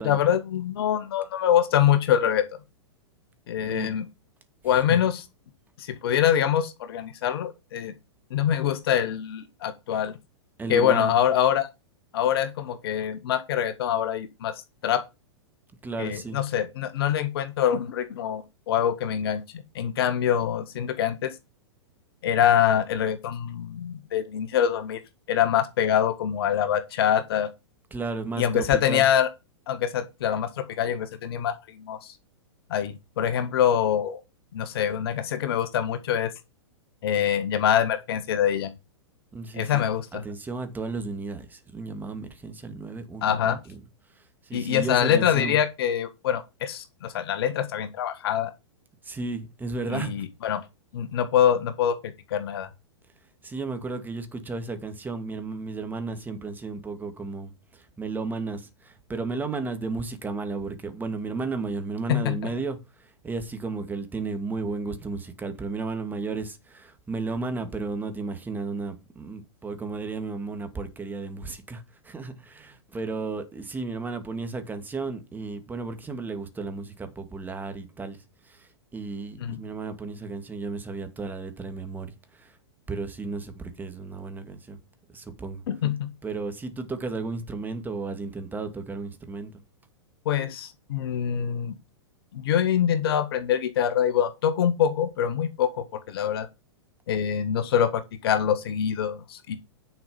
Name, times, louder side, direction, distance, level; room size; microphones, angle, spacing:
voice 1, 0.0-2.4 3.5-4.1 4.6-5.2 5.8-7.9 8.3-10.1 10.7-11.7 12.1-14.5 14.8-15.0 16.0-19.4 19.7-21.3 22.2-25.0 25.3-27.5 28.4-29.3 29.7-32.1 32.7-34.2 34.5-36.3 37.0-38.7 39.6-40.2 43.2-43.6 44.5-48.5 49.9-50.6 50.9-52.0 52.3-52.7 62.1-62.3 79.4-79.6 85.7-86.1 90.2-91.7 92.3-96.5 97.1-99.5, left 9 dB, 60° left, 1.7 m, -24 dB
voice 2, 10.6-11.1 15.8-16.4 27.9-29.1 39.3-39.8 40.1-43.8 44.1-45.6 49.0-50.2 53.4-82.6 82.9-84.8 85.1-85.6 86.2-89.6, right 3 dB, 10° right, 2.3 m, -34 dB
10.5 x 5.8 x 5.3 m
figure-of-eight pair, 105°, 14 cm